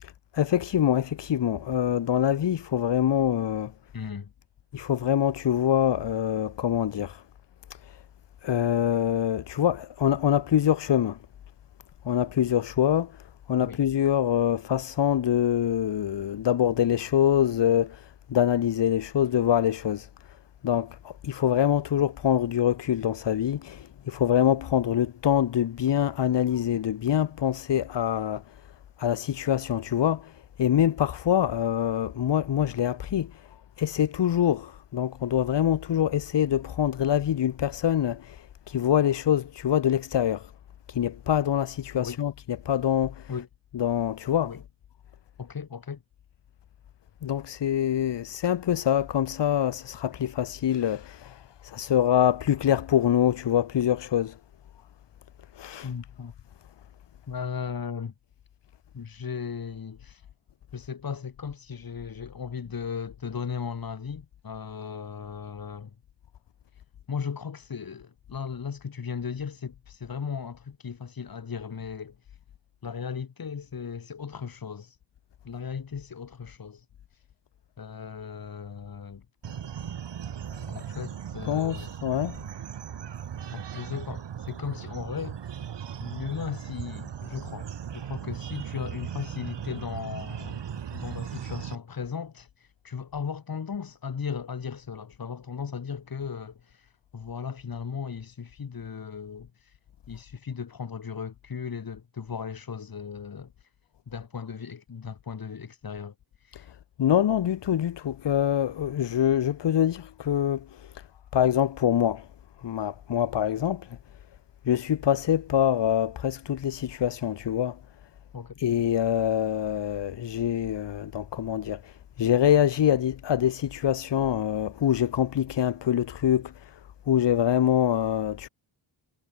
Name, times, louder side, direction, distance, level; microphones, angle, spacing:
voice 1, 0.0-3.7 4.7-7.2 7.8-8.0 8.4-11.2 12.0-13.1 13.5-20.1 20.6-28.4 29.0-30.3 30.6-33.5 33.8-40.5 40.9-43.4 43.7-44.5 47.2-54.4 55.6-55.9 81.4-82.4 106.5-106.6 107.0-110.9 111.3-112.3 112.6-113.9 114.6-117.8 118.6-126.7 127.1-128.5, left 10 dB, 65° left, 1.5 m, -25 dB
voice 2, 3.9-4.3 13.6-13.8 41.9-42.2 43.3-43.5 44.4-44.6 45.4-46.0 55.8-56.3 57.3-58.1 58.9-60.2 60.7-65.9 67.1-72.2 72.8-74.9 75.4-76.8 77.8-79.3 80.7-81.9 83.5-85.4 86.0-92.5 92.8-96.9 97.1-99.5 100.1-103.5 104.1-106.1 106.5-106.7 118.3-118.6, left 6 dB, 50° left, 6.4 m, -36 dB
sound 1, 79.4-91.8, right 8 dB, 65° right, 3.2 m, -38 dB
wide cardioid pair, 120°, 46 cm